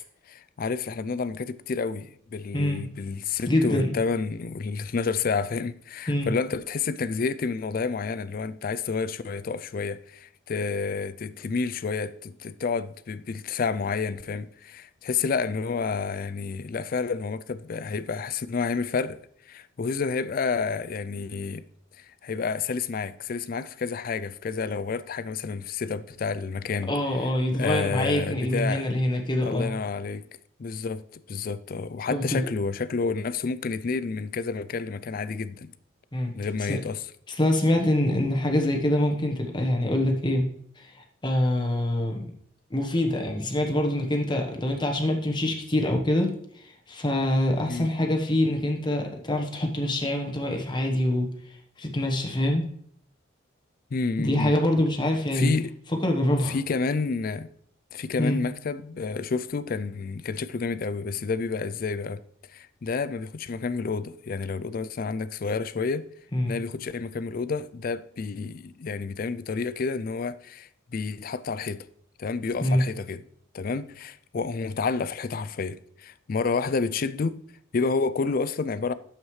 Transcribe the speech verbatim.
عارف احنا بنقعد على المكاتب كتير قوي بال... امم. بالست جدا. والتمن وال اتناشر ساعة، فاهم؟ فلو امم. انت بتحس انك زهقت من مواضيع معينة، اللي هو انت عايز تغير شوية، تقف شوية، ت... ت- تميل شوية، ت... ت- تقعد ب... بارتفاع معين، فاهم؟ تحس لا ان هو يعني لا فعلا هو مكتب هيبقى حاسس ان هو هيعمل فرق. وخصوصا هيبقى يعني هيبقى سلس معاك، سلس معاك في كذا حاجة، في كذا لو غيرت حاجة مثلا في السيت اب بتاع المكان، اه اه، يتغير معاك آه من هنا بتاع. لهنا كده، الله ينور اه. عليك، بالظبط بالظبط. آه، وحتى طب. شكله شكله نفسه ممكن يتنقل من كذا مكان لمكان عادي جدا مم. من غير ما بس يتأثر. بس انا سمعت ان ان حاجه زي كده ممكن تبقى، يعني اقول لك ايه، آه مفيده. يعني سمعت برضو انك انت لو انت عشان ما بتمشيش كتير او كده، فاحسن مم. حاجه فيه انك انت تعرف تحط مشاية وانت واقف عادي و- وتتمشى، فاهم؟ دي حاجه مم. برضو مش عارف، يعني في فكر في اجربها. كمان في كمان مم. مكتب آه، شفته كان كان شكله جامد قوي، بس ده بيبقى ازاي بقى؟ ده ما بياخدش مكان من الأوضة. يعني لو الأوضة مثلا عندك صغيرة شوية، ده ما مم. بياخدش أي مكان من الأوضة. ده بي يعني بيتعمل بطريقة كده إن هو بيتحط على الحيطة، تمام؟ بيقف على الحيطة مم. كده، تمام؟ وهو متعلق في الحيطة حرفيا. مرة واحدة بتشده، بيبقى هو كله أصلا عبارة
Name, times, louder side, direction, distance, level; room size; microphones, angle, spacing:
voice 1, 0.3-19.2 19.5-21.6 22.0-26.9 27.5-28.9 29.4-30.2 30.6-35.7 36.3-37.0 47.7-47.9 53.9-54.5 55.3-55.7 56.5-57.5 57.9-62.2 62.5-66.0 66.5-71.9 72.2-73.2 73.5-77.4 77.7-78.9, left 4 dB, 45° left, 0.4 m, -30 dB
voice 2, 3.5-3.9 6.1-6.3 26.9-29.7 32.1-32.5 36.1-36.4 36.7-36.8 37.3-40.4 40.8-42.3 42.7-51.3 51.8-52.6 54.2-55.5 56.0-56.6 58.2-58.4 66.3-66.5 72.6-72.8, left 1 dB, 25° left, 1.1 m, -25 dB
9.1 x 7.3 x 3.2 m
head